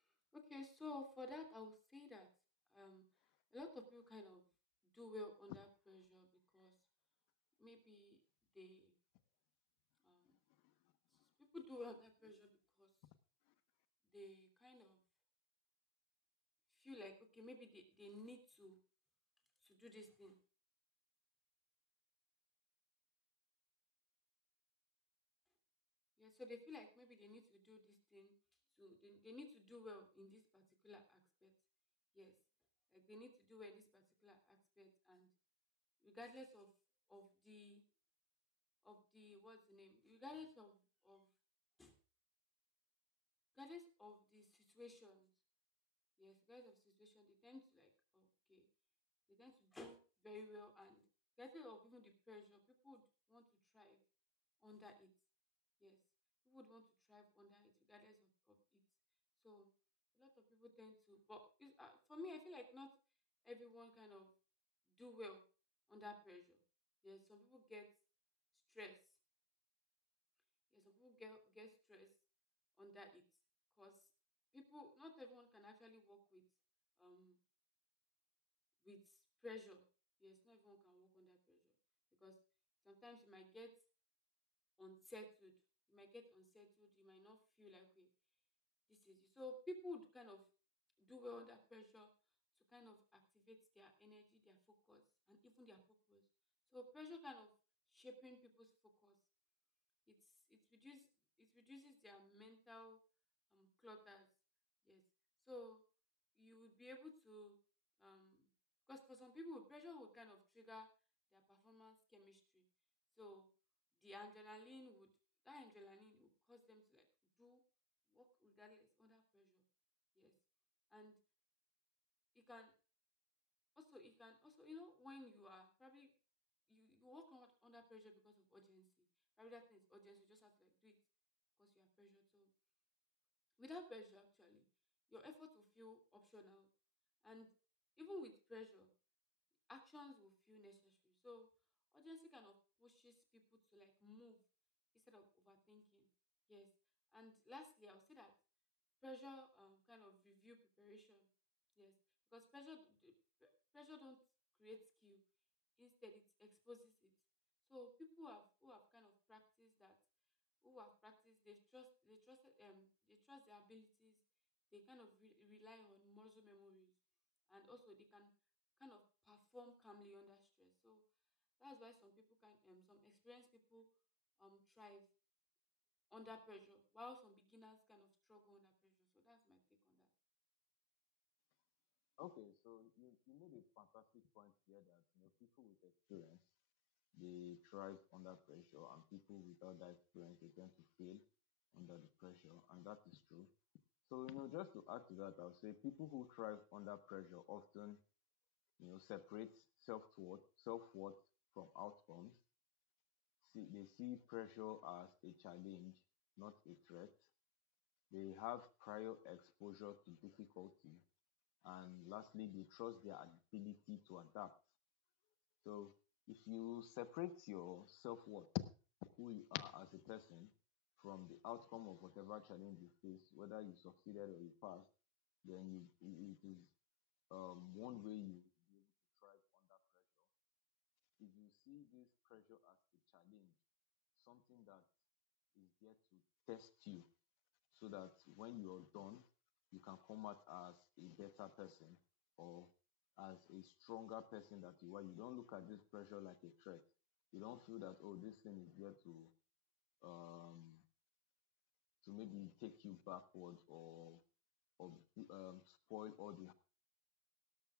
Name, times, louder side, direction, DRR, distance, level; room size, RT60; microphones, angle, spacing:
voice 1, 0.3-2.3 2.7-3.0 3.5-4.5 4.9-6.3 6.5-6.7 7.6-8.2 8.5-8.9 10.0-10.3 11.4-12.5 12.8-12.9 14.0-15.0 16.7-18.8 19.6-20.4 26.2-28.3 28.8-31.5 32.1-32.3 32.9-35.3 36.0-36.7 37.1-37.8 38.8-41.3 41.8-41.9 43.5-45.3 46.2-48.7 49.3-51.0 51.4-53.0 53.3-53.5 53.7-54.0 54.6-55.1 55.8-56.0 56.5-58.8 59.4-59.7 60.2-62.9 63.4-64.3 64.9-65.4 65.9-66.6 67.0-67.9 68.7-69.0 70.7-72.1 72.8-73.2 73.8-74.0 74.5-76.4 77.0-77.4 78.8-79.8 80.2-81.6 82.2-82.3 82.8-83.7 84.8-85.5 85.9-88.1 88.9-90.4 91.0-92.1 92.7-94.6 94.9-95.8 96.1-96.2 96.7-97.5 97.9-98.7 99.0-99.1 100.1-100.2 100.5-101.1 101.4-103.0 103.5-104.3 104.8-105.0 105.5-105.8 106.4-107.6 108.0-108.5 108.9-110.9 111.3-112.6 113.2-113.5 114.0-115.1 115.4-117.1 117.4-117.6 118.1-119.6 120.2-120.3 120.9-121.2 122.3-122.7 123.8-126.1 126.7-128.8 129.4-131.0 131.6-132.5 133.6-134.6 135.1-136.7 137.2-137.5 138.0-138.9 139.7-141.5 141.9-142.5 142.8-144.4 145.1-146.1 146.5-146.7 147.1-148.3 149.0-151.3 151.8-151.9 152.3-153.1 153.4-154.2 154.6-155.2 155.8-157.1 157.7-159.9 160.6-164.2 164.7-166.9 167.5-168.3 168.8-171.0 171.6-173.8 174.4-175.1 176.1-179.6 179.8-180.1, left 2 dB, 10° left, 3 dB, 2.9 m, -57 dB
voice 2, 182.2-184.0 184.3-185.3 185.6-186.4 187.1-190.7 191.0-191.2 191.7-193.5 194.1-198.0 198.8-201.1 201.6-202.4 203.5-205.9 206.4-207.1 208.1-211.0 211.6-214.5 215.6-215.9 216.3-218.6 219.2-220.5 221.0-224.8 225.4-226.7 227.3-228.8 229.2-229.4 229.7-229.8 231.2-232.7 233.1-233.5 234.3-234.8 235.6-236.2 236.5-237.0 237.7-239.3 239.7-242.0 242.4-242.7 243.2-246.8 247.3-249.3 250.0-250.8 252.0-254.2 254.8-256.5, left 15 dB, 55° left, 11 dB, 1.2 m, -51 dB
17.5 x 13.0 x 2.5 m, 0.35 s
supercardioid pair, 140°, 0 cm